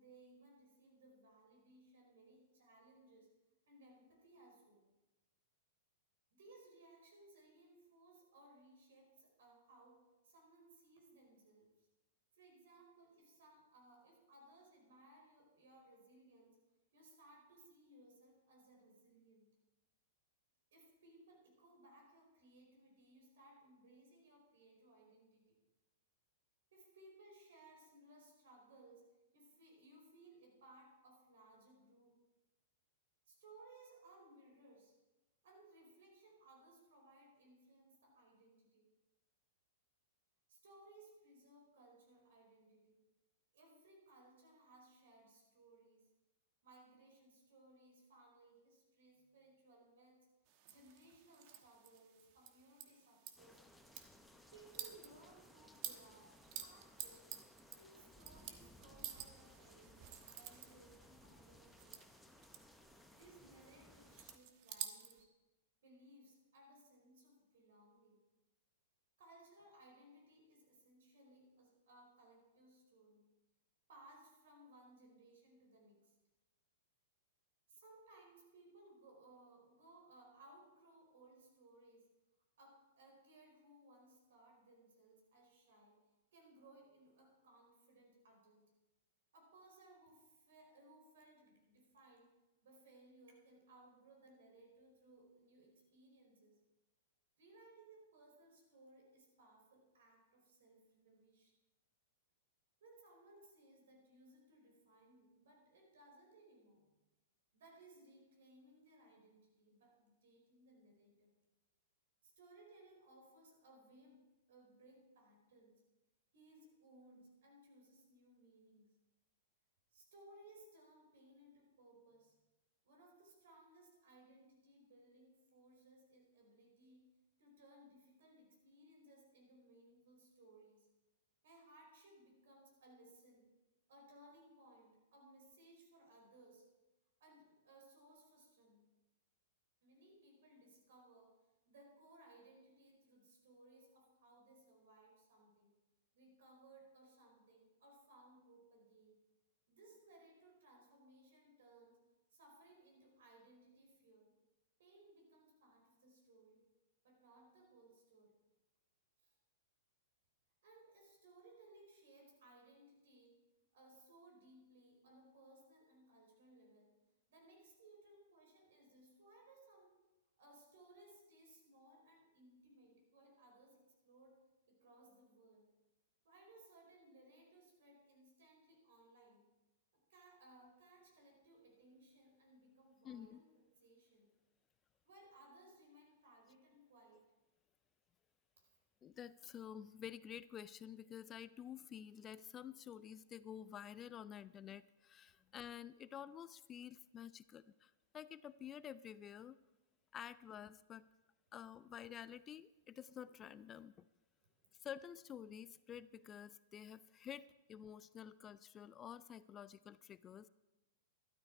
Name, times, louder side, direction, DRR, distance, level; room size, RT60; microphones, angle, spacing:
voice 1, 0.0-3.3 3.7-4.9 6.3-11.7 12.3-16.6 16.9-19.4 20.7-25.6 26.7-32.1 33.3-35.0 35.4-38.8 40.5-43.0 43.5-46.1 46.6-50.2 50.7-53.6 54.5-56.3 56.6-57.3 57.7-62.0 63.1-65.3 65.8-68.2 69.2-73.2 73.9-76.1 77.7-82.1 82.6-86.0 86.3-88.6 89.3-92.3 92.6-96.6 97.4-101.5 102.8-107.0 107.5-111.3 112.2-114.2 114.5-115.7 116.3-118.9 119.9-122.4 122.8-127.1 127.4-130.9 131.4-133.4 133.9-136.6 137.2-138.9 139.8-141.3 141.6-145.7 146.1-149.1 149.7-152.0 152.3-154.3 154.8-156.6 157.0-158.3 159.2-159.3 160.6-163.5 163.7-166.9 167.3-169.9 170.4-174.4 174.7-175.7 176.2-179.5 179.9-183.4 183.8-184.3 185.0-187.2, right 2 dB, 70° right, 1 dB, 4.7 m, -63 dB
sound 1, 50.5-65.2, right 10 dB, 45° right, 1.2 m, -52 dB
sound 2, 53.4-64.4, left 1 dB, 5° left, 0.9 m, -63 dB
voice 2, 183.0-183.4 189.0-199.6 200.1-201.1 201.5-204.1 204.8-210.5, left 9 dB, 25° left, 17 dB, 0.4 m, -51 dB
12.5 x 12.5 x 4.8 m, 1.0 s
hypercardioid pair, 115°, 0 cm